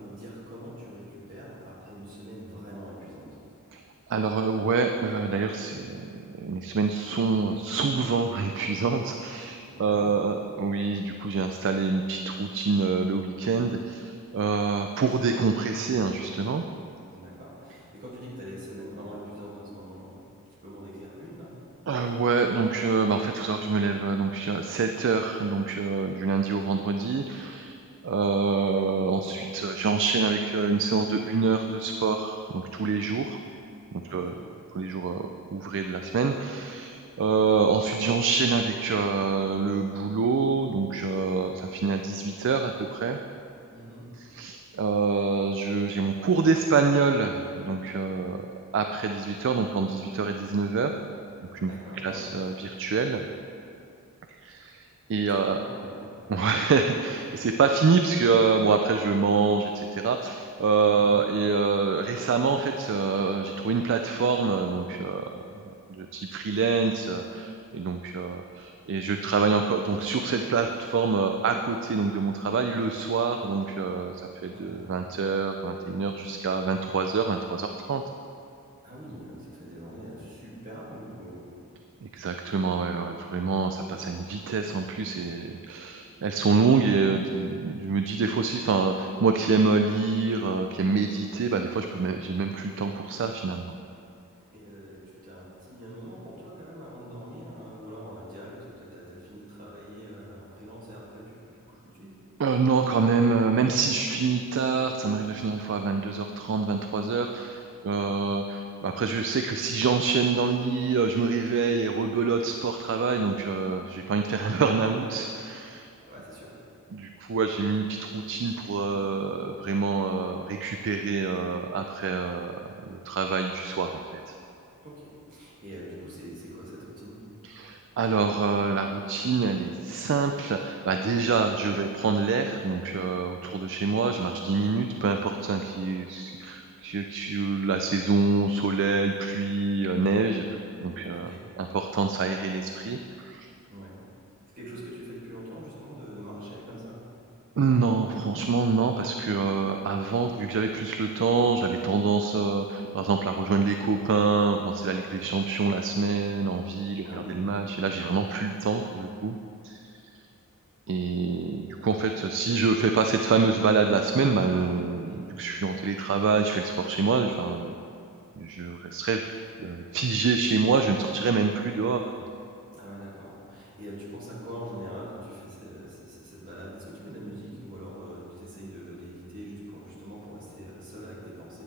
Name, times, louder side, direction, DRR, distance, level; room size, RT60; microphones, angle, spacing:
voice 1, 0.0-3.4 9.7-10.1 17.1-20.2 20.6-21.5 34.1-34.5 43.7-44.1 51.7-52.3 55.3-56.1 74.5-75.0 78.8-81.4 94.5-101.3 101.7-102.1 115.8-116.6 124.8-127.2 140.9-141.4 143.7-144.0 144.6-147.0 157.0-157.5 165.0-165.3 172.7-181.6, equal, 40° right, -6 dB, 2.4 m, -43 dB
voice 2, 3.7-16.6 21.9-33.4 33.9-34.3 34.7-43.2 44.2-48.4 48.7-50.9 51.5-51.7 52.0-53.2 54.4-55.6 56.3-65.2 65.6-78.0 82.0-93.8 102.4-115.9 116.9-124.3 127.4-143.5 147.6-159.4 159.6-159.8 160.9-167.7 168.4-169.2 169.6-172.0, right 4 dB, 55° right, 6 dB, 0.4 m, -26 dB
9.5 x 9.3 x 3.4 m, 2.5 s
head